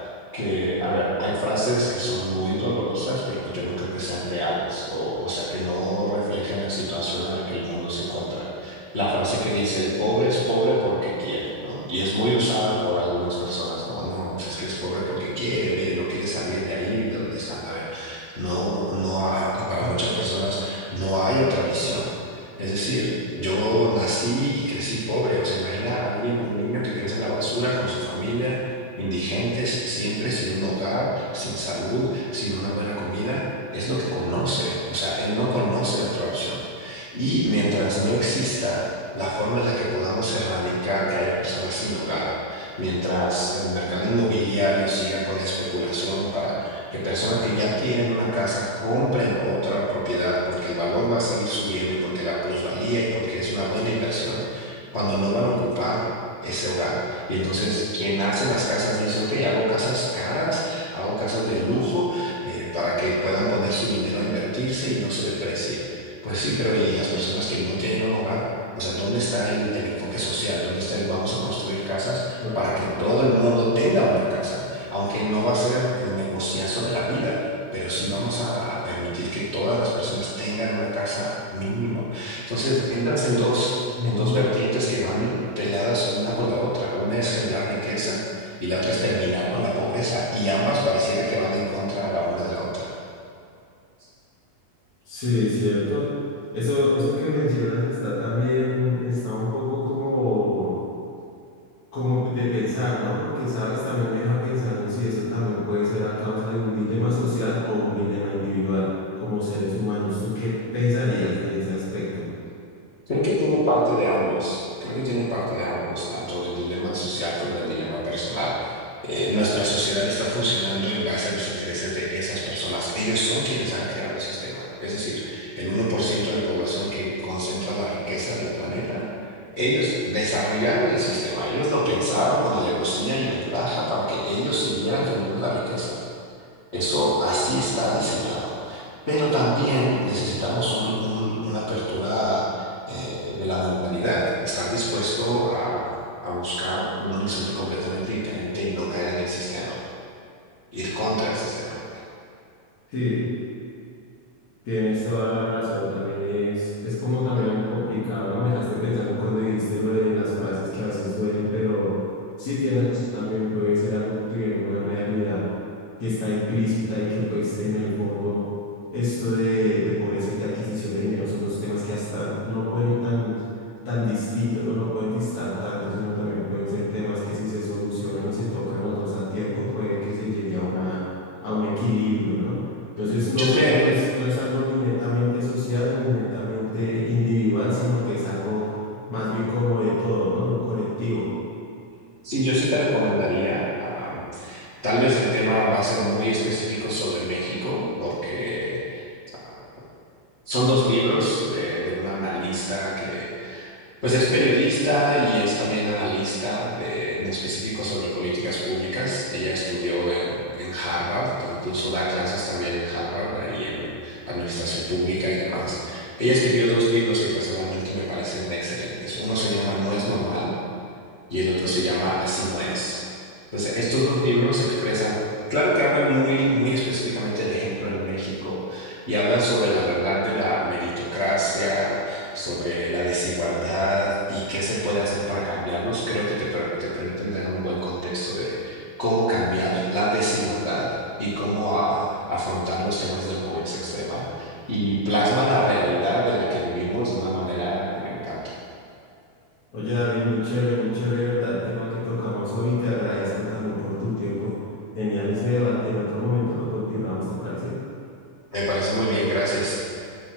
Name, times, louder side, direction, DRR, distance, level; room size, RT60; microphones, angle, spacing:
voice 1, 0.3-22.1 22.3-23.1 23.4-28.6 29.0-33.4 33.7-38.8 39.1-56.0 56.4-68.4 68.8-77.4 77.7-83.7 84.0-92.9 113.1-118.7 119.0-129.0 129.5-135.9 136.7-145.9 146.2-149.7 150.7-152.0 183.3-183.9 192.2-199.0 200.5-203.7 204.0-220.5 221.3-223.0 223.5-225.2 225.5-240.9 241.2-248.4 258.5-259.8, equal, 40° left, -9 dB, 0.9 m, -25 dB
voice 2, 19.6-19.9 72.4-72.7 83.9-84.4 95.1-96.1 96.5-100.8 101.9-108.9 109.2-112.3 152.9-153.3 154.6-161.9 162.4-165.4 166.0-168.4 168.9-173.4 173.9-181.0 181.4-182.5 183.0-191.3 221.9-222.1 249.7-254.5 254.9-257.7, left 2 dB, 65° left, -11 dB, 3.2 m, -25 dB
7.1 x 5.9 x 7.6 m, 2.5 s
omnidirectional pair, 3.6 m